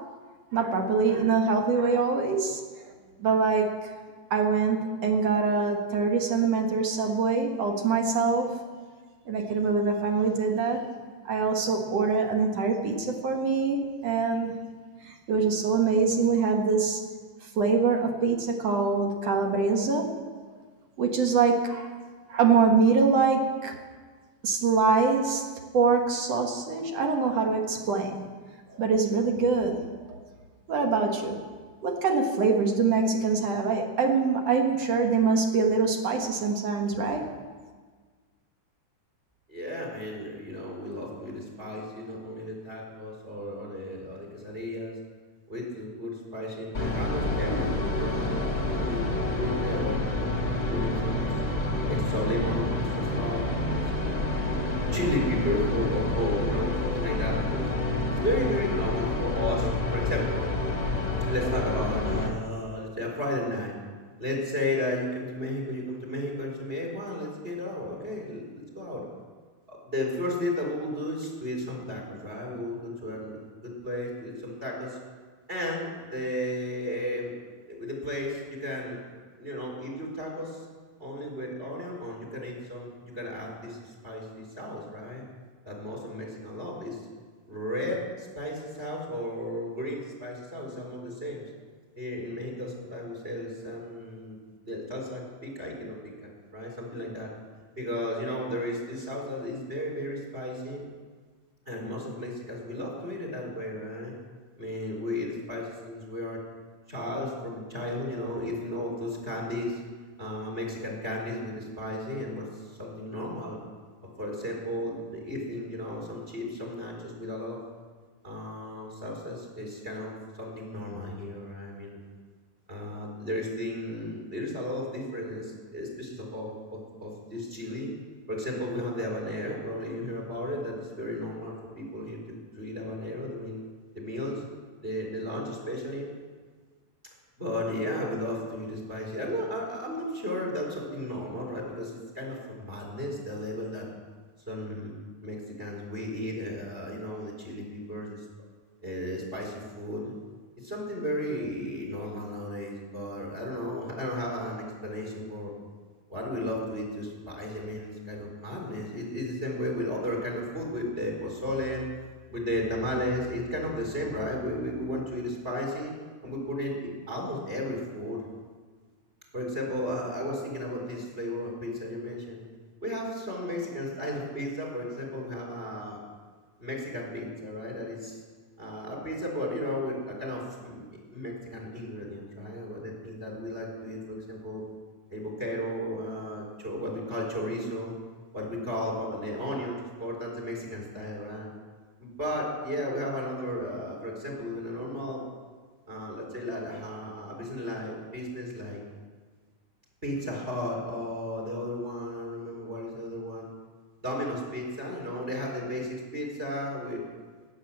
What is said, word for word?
not properly in a healthy way always, but like I went and got a thirty centimeter subway all to myself, and I couldn't believe I finally did that. I also ordered an entire pizza for me, and it was just so amazing. We had this flavor of pizza called calabresa, which is like a more meaty-like sliced pork sausage. I don't know how to explain, but it's really good. What about you? What kind of flavors do Mexicans have? I, I'm, I'm sure they must be a little spicy sometimes, right? Yeah, and you know we love with spicy, not only the tacos or, or the or the quesadillas. We to put spicy in almost everything we have. We we never put too much extra lemon, extra salt, extra chili pepper, or, or, or you know something like that. Because it's very very common for us. For example, let's talk about uh, let's say a Friday night. Let's say that you come to Mexico, you come to Mexico, and you say, "Hey, Juan, let's get out. Okay, l- let's go out." Uh, The first thing that we will do is to eat some tacos, right? We will go to a good place to eat some tacos, and the with the place you can you know eat your tacos only with onion, or you can eat some. You can add this spicy sauce, right? That most of Mexican love is red spicy sauce or green spicy sauce. It's almost the same. Here in Mexico, sometimes we sell some the salsa pica y que no pica, right? Something like that. Because you know there is this sauce that is very very spicy, and most of Mexicans we love to eat it that way, right? I mean, we eat spicy since we are child from childhood, you know, eating all those candies, uh, Mexican candies with the spicy, and was something normal. Uh, For example, the eating, you know, some chips, some nachos with a lot of uh, sauces is kind of something normal here, right? I mean, uh, there's been there's a lot of different s- species of, of, of of this chili. For example, we have the habanero. Probably you hear about it. That is very normal for people here to, to eat habanero. I mean, the meals, the the lunch especially. But yeah, we love to eat spicy. I'm not, I, I'm not sure if that's something normal, right? Because it's kind of a madness, the level that some Mexicans we eat, uh, you know, the chili peppers, the sp- uh, spicy food. It's something very normal nowadays, but I don't know. I don't have an explanation for why do we love to eat too spicy. I mean, it's kind of madness. It, it's the same way with other kind of food, with the pozole, with the tamales. It's kind of the same, right? We, we, we want to eat spicy, and we put it in almost every food. For example, uh, I was thinking about this flavor of pizza you mentioned. We have some Mexican style of pizza. For example, we have a Mexican pizza, right? That is uh, a pizza, but you know, with a kind of Mexican ingredients, right? Or the things that we like to eat. For example, el boquero, uh, cho- what we call chorizo, what we call uh, the onions, of course, that's the Mexican style, right? But yeah, we have another, uh, for example, in a normal, uh, let's say like a, a business like business like Pizza Hut or the other one. I don't remember what is the other one. Domino's Pizza. You know, they have the basic pizza with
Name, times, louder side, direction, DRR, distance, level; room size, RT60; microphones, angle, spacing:
voice 1, 0.5-2.6 3.2-3.7 4.3-8.6 9.3-10.8 11.3-14.6 15.0-17.0 17.6-20.2 21.0-21.9 22.3-23.7 24.4-25.5 25.7-28.3 28.7-30.2 30.7-31.4 31.8-37.3, right 4 dB, 55° right, 3 dB, 2.3 m, -24 dB
voice 2, 39.5-44.9 45.5-48.4 48.7-50.0 50.7-51.3 51.9-54.3 54.9-57.7 58.1-60.5 61.3-63.7 64.2-69.1 69.7-75.0 75.5-77.4 77.7-79.0 79.4-80.6 81.0-85.2 85.6-87.0 87.5-91.4 92.0-94.4 94.6-97.3 97.8-100.9 101.7-104.1 104.6-106.4 106.9-109.8 110.2-113.6 114.2-117.6 118.2-122.0 122.7-127.9 128.3-132.2 132.5-133.6 133.9-134.4 134.8-136.1 137.4-143.9 144.5-144.9 145.2-148.2 148.8-150.1 150.6-155.5 156.1-161.9 162.3-165.9 166.2-168.2 169.3-172.4 172.8-176.0 176.6-178.2 178.6-180.8 181.1-184.6 185.1-188.0 188.3-191.5 192.0-195.2 195.9-198.8 200.0-203.5 204.0-207.0, left 1 dB, 15° right, -1 dB, 4.1 m, -34 dB
Heavens Reprise, 46.7-62.3, left 2 dB, 15° left, 1.6 m, -28 dB
17.0 x 9.7 x 7.6 m, 1.5 s
omnidirectional pair, 4.1 m